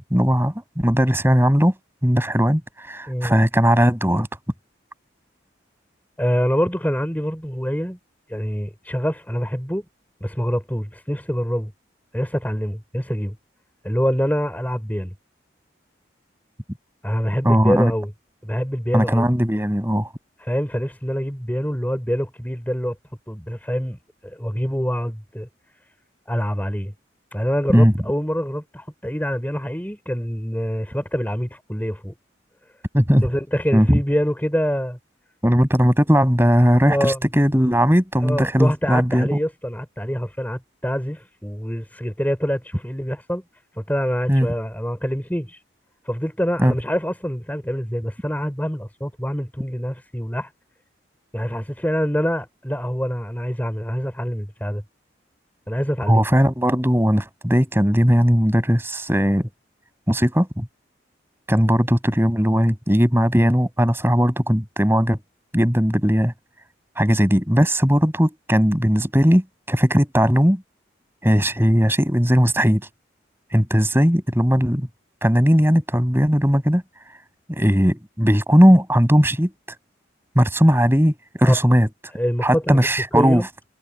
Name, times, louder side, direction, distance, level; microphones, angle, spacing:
voice 1, 0.0-1.7 2.0-4.3 17.4-17.9 18.9-20.1 27.7-27.9 32.9-33.3 33.7-34.0 35.4-39.3 44.3-44.5 46.6-46.7 56.1-59.5 60.1-60.7 61.5-65.2 65.5-66.3 67.0-70.6 71.2-72.8 73.5-74.9 75.2-76.8 77.5-79.5 80.4-81.9 82.4-83.4, equal, 10° right, 7.1 m, -18 dB
voice 2, 3.1-3.4 6.2-8.0 8.3-9.8 10.2-11.7 12.1-13.3 13.8-15.1 17.0-18.1 18.4-19.2 20.4-23.0 23.3-24.0 24.2-25.5 26.3-26.9 27.3-32.1 33.2-35.0 36.8-37.2 38.2-43.4 43.7-45.6 46.0-50.5 51.3-54.8 55.7-56.2 81.4-81.6 82.1-82.9 83.1-83.5, equal, 10° left, 4.6 m, -25 dB
head